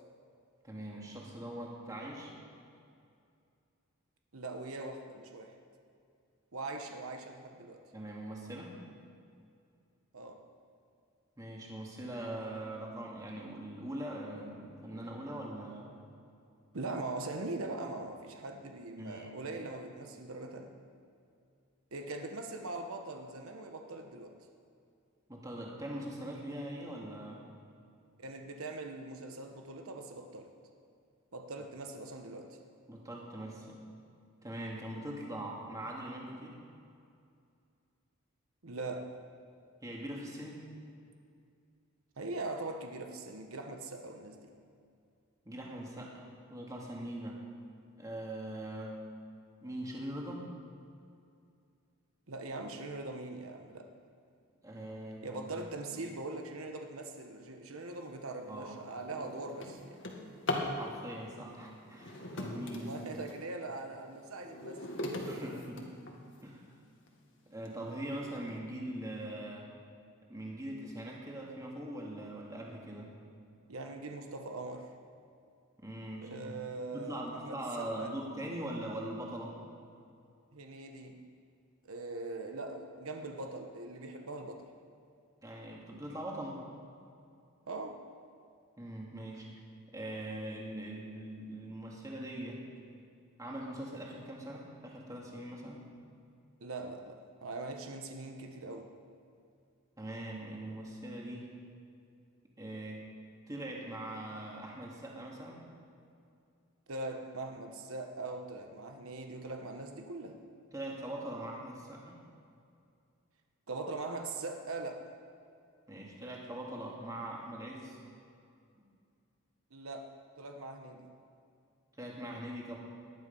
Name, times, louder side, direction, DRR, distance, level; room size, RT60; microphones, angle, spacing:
voice 1, 0.6-2.3 7.9-8.8 11.4-15.9 19.0-19.3 25.3-27.4 32.9-33.8 34.4-36.6 39.8-40.6 45.5-47.4 48.0-49.0 49.6-50.5 54.6-55.7 58.5-58.8 60.8-63.2 65.2-65.9 66.4-66.6 67.5-69.7 70.3-73.1 75.8-76.6 76.9-79.5 85.4-86.6 88.8-89.6 89.9-92.6 93.4-95.8 100.0-101.5 102.6-103.0 103.5-105.6 110.7-112.2 115.9-118.0 118.8-118.9 122.0-122.8, right 1 dB, 15° right, -2 dB, 2.3 m, -42 dB
voice 2, 4.3-5.5 6.5-7.8 10.1-10.4 16.7-20.7 21.9-24.4 28.2-30.5 31.3-32.5 38.6-39.2 42.2-44.5 52.3-53.9 55.2-60.0 62.8-65.6 73.7-74.9 76.2-78.1 80.5-81.2 81.9-84.6 87.7-88.0 96.6-98.9 106.9-110.4 113.7-115.0 119.7-120.1 120.4-121.1, right 2 dB, 75° right, 4 dB, 1.2 m, -41 dB
Drawer open or close, 58.1-58.3 58.8-60.8 61.8-63.5 64.0-66.4 67.1-67.2 67.7-67.8 68.1-68.5, left 1 dB, 60° left, 1.9 m, -40 dB
19.0 x 11.5 x 5.5 m, 2.4 s
head